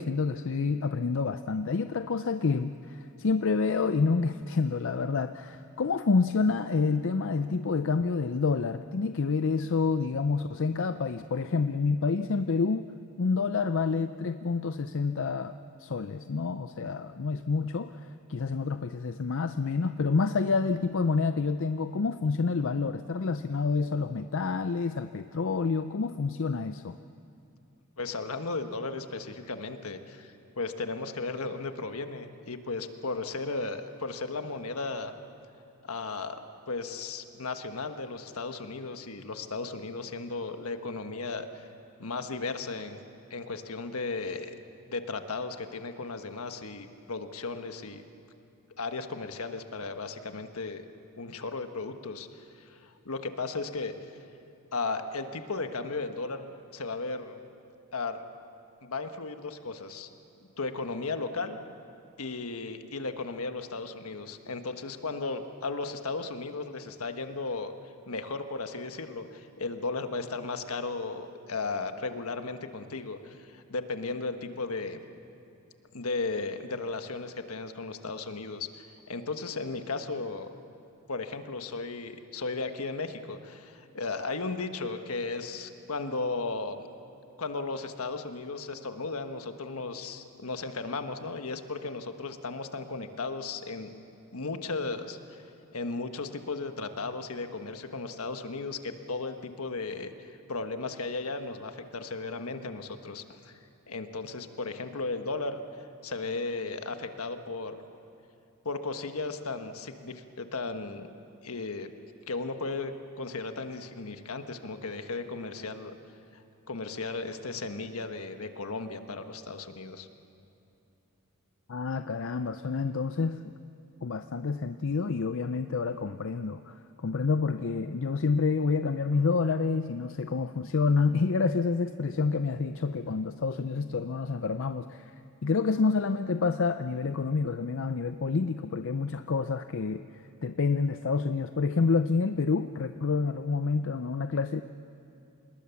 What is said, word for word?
siento que estoy aprendiendo bastante. Hay otra cosa que siempre veo y nunca entiendo, la verdad. ¿Cómo funciona el tema del tipo de cambio del dólar? ¿Tiene que ver eso, digamos, o sea, en cada país? Por ejemplo, en mi país, en Perú, un dólar vale tres punto sesenta soles, ¿no? O sea, no es mucho. Quizás en otros países es más, menos, pero más allá del tipo de moneda que yo tengo, ¿cómo funciona el valor? ¿Está relacionado eso a los metales, al petróleo? ¿Cómo funciona eso? Pues hablando del dólar específicamente, pues tenemos que ver de dónde proviene. Y pues por ser, eh, por ser la moneda ah, pues nacional de los Estados Unidos, y los Estados Unidos siendo la economía más diversa en, en cuestión de, de tratados que tiene con las demás y producciones y áreas comerciales para básicamente un chorro de productos. Lo que pasa es que uh, el tipo de cambio del dólar se va a ver, uh, va a influir dos cosas: tu economía local y, y la economía de los Estados Unidos. Entonces, cuando a los Estados Unidos les está yendo mejor, por así decirlo, el dólar va a estar más caro uh, regularmente contigo, dependiendo del tipo de De, de relaciones que tengas con los Estados Unidos. Entonces, en mi caso, por ejemplo, soy, soy de aquí de México. Uh, hay un dicho que es cuando, cuando los Estados Unidos estornudan, nosotros nos, nos enfermamos, ¿no? Y es porque nosotros estamos tan conectados en, muchas, en muchos tipos de tratados y de comercio con los Estados Unidos que todo el tipo de problemas que hay allá nos va a afectar severamente a nosotros. Entonces, por ejemplo, el dólar se ve afectado por, por cosillas tan, tan eh, que uno puede considerar tan insignificantes como que deje de comerciar, comerciar este semilla de, de Colombia para los Estados Unidos. Ah, caramba, suena entonces con bastante sentido y obviamente ahora comprendo. Comprendo porque yo siempre voy a cambiar mis dólares y no sé cómo funcionan. Y gracias a esa expresión que me has dicho que cuando Estados Unidos estornuda nos enfermamos. Y creo que eso no solamente pasa a nivel económico, también a nivel político, porque hay muchas cosas que dependen de Estados Unidos. Por ejemplo, aquí en el Perú, recuerdo en algún momento en una clase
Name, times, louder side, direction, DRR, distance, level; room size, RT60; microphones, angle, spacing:
voice 1, 0.0-12.9 13.2-15.5 15.8-27.0 121.7-123.5 124.0-135.1 135.4-144.6, left 4 dB, 60° left, 10 dB, 0.5 m, -28 dB
voice 2, 28.0-35.1 35.8-36.4 36.7-41.7 42.0-43.0 43.3-44.6 44.9-48.0 48.8-50.8 51.2-53.9 54.7-57.3 57.9-58.2 58.8-60.1 60.6-61.6 62.2-67.7 68.1-75.0 75.9-80.5 81.1-86.8 87.4-93.9 94.3-95.4 95.7-103.6 103.9-107.8 108.6-111.1 111.4-111.9 112.3-115.9 116.3-116.4 116.7-120.1, left 3 dB, 75° left, 7 dB, 1.3 m, -35 dB
26.5 x 20.5 x 7.1 m, 2.6 s
head